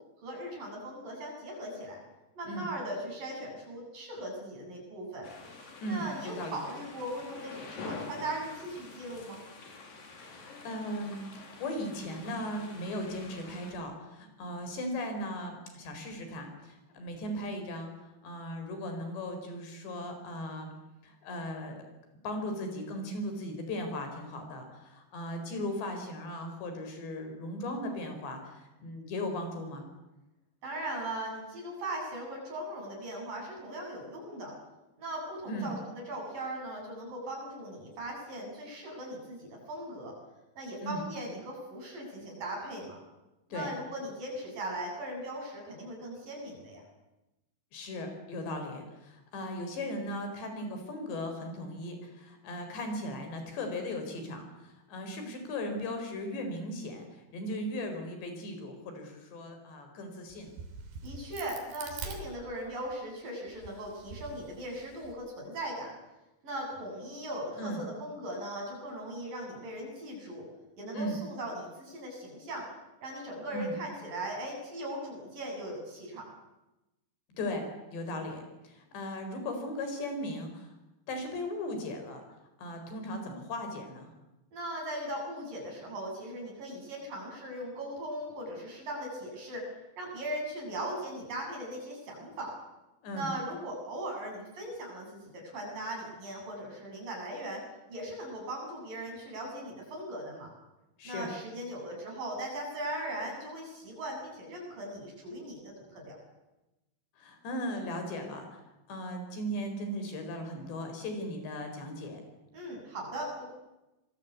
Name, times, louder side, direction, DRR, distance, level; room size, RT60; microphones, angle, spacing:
voice 1, 0.2-2.0 2.4-5.3 5.9-9.4 30.6-34.5 35.0-40.1 40.5-43.0 43.5-46.8 61.0-65.9 66.4-70.4 70.8-72.6 73.0-76.3 84.5-89.6 90.0-92.6 93.1-97.6 97.9-100.5 101.0-106.2 112.5-113.5, right 1 dB, 50° right, 0 dB, 9.6 m, -39 dB
sound 1, 5.2-13.7, left 4 dB, 55° left, 5.5 m, -47 dB
voice 2, 5.8-6.6 10.2-17.9 18.2-20.8 21.0-21.9 22.2-29.8 35.5-35.8 40.8-41.0 43.5-43.7 47.7-60.5 67.6-67.8 70.9-71.2 73.5-73.8 77.3-77.6 77.9-80.7 81.1-82.2 82.6-84.1 93.0-93.3 101.0-101.3 107.2-108.6 108.9-112.2, left 1 dB, 85° left, 5 dB, 6.8 m, -37 dB
Crack, 60.3-62.9 63.5-65.1, right 5 dB, 85° right, 5.4 m, -45 dB
26.0 x 22.0 x 8.4 m, 0.98 s
omnidirectional pair, 4.9 m